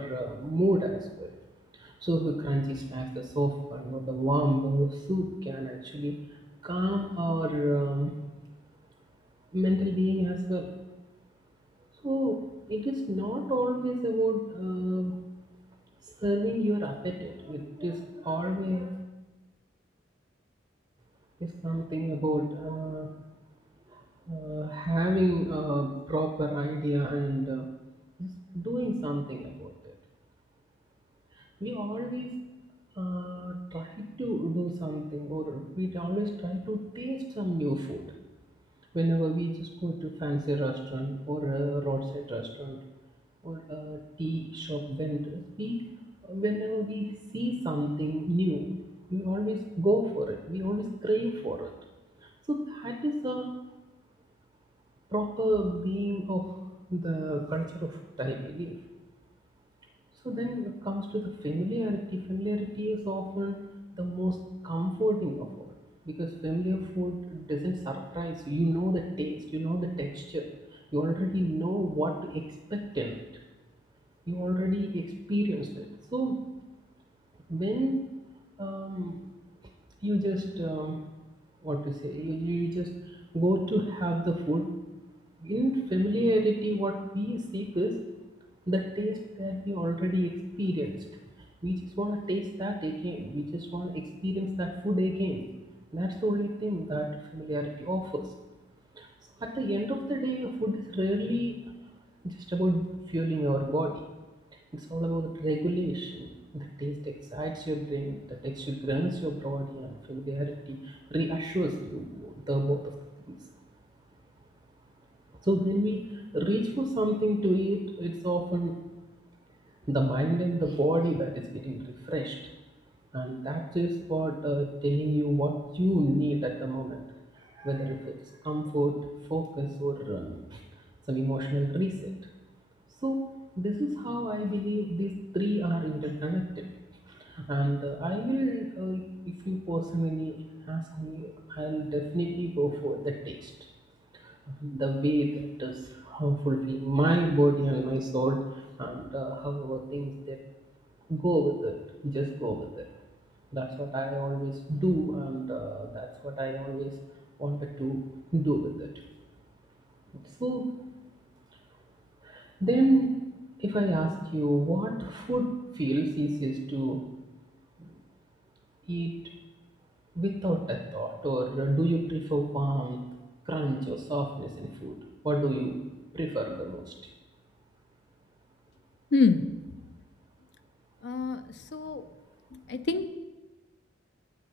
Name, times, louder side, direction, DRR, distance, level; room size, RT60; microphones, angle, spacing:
voice 1, 0.0-1.3 1.7-6.4 6.6-8.2 9.5-10.7 12.0-12.4 12.7-15.2 16.0-19.0 21.4-23.1 23.9-27.7 28.2-29.9 31.4-32.3 32.9-38.0 38.9-42.8 43.4-45.8 46.2-48.7 49.1-51.7 52.2-53.5 55.1-56.5 56.9-58.8 60.2-63.6 63.9-64.4 64.6-65.7 66.1-72.4 72.7-73.2 74.3-75.9 76.1-76.4 77.5-78.0 78.6-79.2 80.0-81.0 81.6-84.7 85.4-88.0 88.7-90.3 90.6-91.0 91.6-95.5 95.9-98.3 98.9-99.1 99.4-101.6 102.2-104.0 104.7-112.8 113.3-113.4 115.4-118.7 119.9-122.4 123.1-127.1 127.3-128.1 128.4-129.0 129.3-130.6 131.1-132.1 133.0-133.2 133.6-136.7 137.1-143.5 144.1-150.4 151.1-151.8 152.0-152.9 153.5-157.0 157.4-158.0 158.3-158.9 160.2-160.7 162.2-163.1 163.6-167.0 167.8-168.0 168.8-169.3 170.1-173.0 173.5-175.0 175.2-175.8 176.1-176.9, right 1 dB, 25° right, 4 dB, 0.5 m, -30 dB
voice 2, 179.1-179.5 181.0-181.4 181.7-182.0 182.7-183.1, left 4 dB, 60° left, 12 dB, 0.4 m, -25 dB
7.7 x 6.7 x 5.4 m, 1.2 s
head